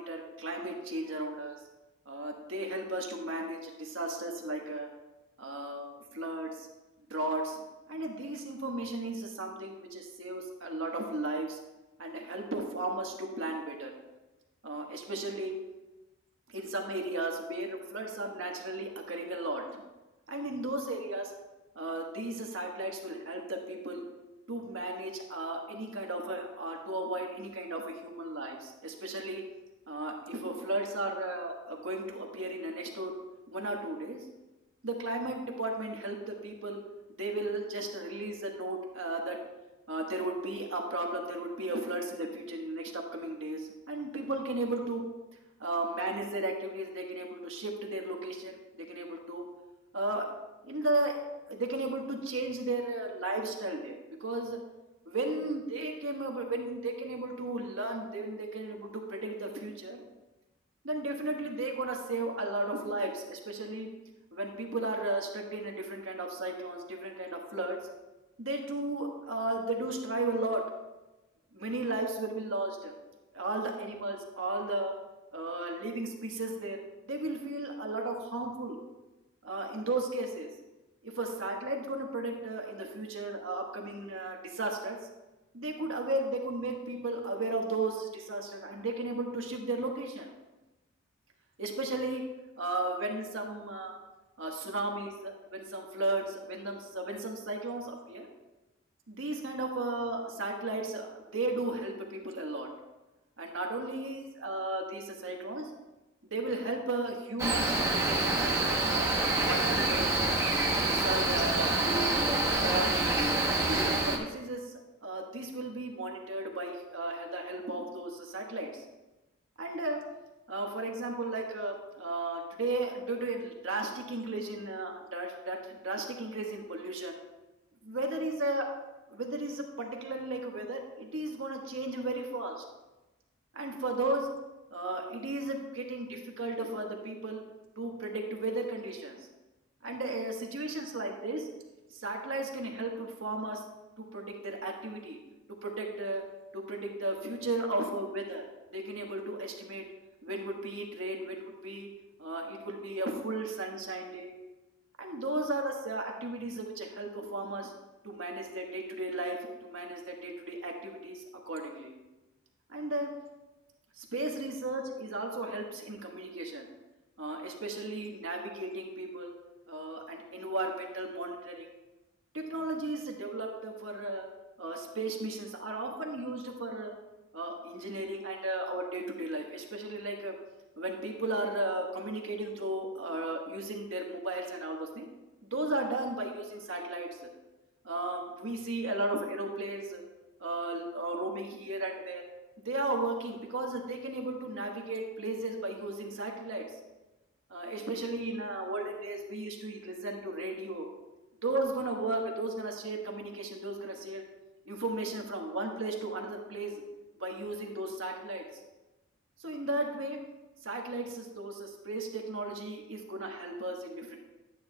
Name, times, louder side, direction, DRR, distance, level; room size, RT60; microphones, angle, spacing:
voice 1, 0.0-1.6 2.0-4.9 5.4-6.7 7.1-11.6 12.0-13.9 14.6-15.5 16.5-19.8 20.3-21.3 21.7-24.0 24.5-29.4 29.9-33.1 33.5-34.3 34.8-36.8 37.2-39.4 39.9-45.0 45.6-49.5 49.9-50.3 50.6-51.2 51.5-54.6 55.0-60.0 60.8-63.9 64.3-67.8 68.4-70.6 71.5-72.9 73.3-74.9 75.3-76.8 77.1-78.8 79.4-80.5 81.0-85.0 85.5-90.3 91.6-92.2 92.6-94.0 94.4-98.3 99.1-102.7 103.4-105.7 106.3-109.1 109.4-110.5 110.8-112.1 112.4-113.1 113.5-114.7 115.0-118.8 119.6-120.0 120.5-127.2 127.8-128.7 129.1-132.6 133.5-134.3 134.7-137.4 137.8-139.3 139.8-141.5 141.9-143.6 144.0-145.2 145.6-146.2 146.5-148.4 148.7-149.8 150.2-151.9 152.2-154.3 155.0-157.7 158.0-161.9 162.7-163.1 164.0-166.7 167.2-169.3 169.7-171.7 172.3-174.3 174.6-176.9 177.3-180.4 180.8-185.1 185.5-187.3 187.8-190.0 190.4-192.2 192.6-196.8 197.5-200.9 201.4-204.2 204.7-206.8 207.2-208.6 209.4-210.2 210.6-214.2, right 2 dB, 80° right, 1 dB, 1.4 m, -35 dB
Cricket, 107.4-114.2, right 2 dB, 15° right, 0.9 m, -27 dB
11.0 x 9.1 x 2.3 m, 1.0 s
head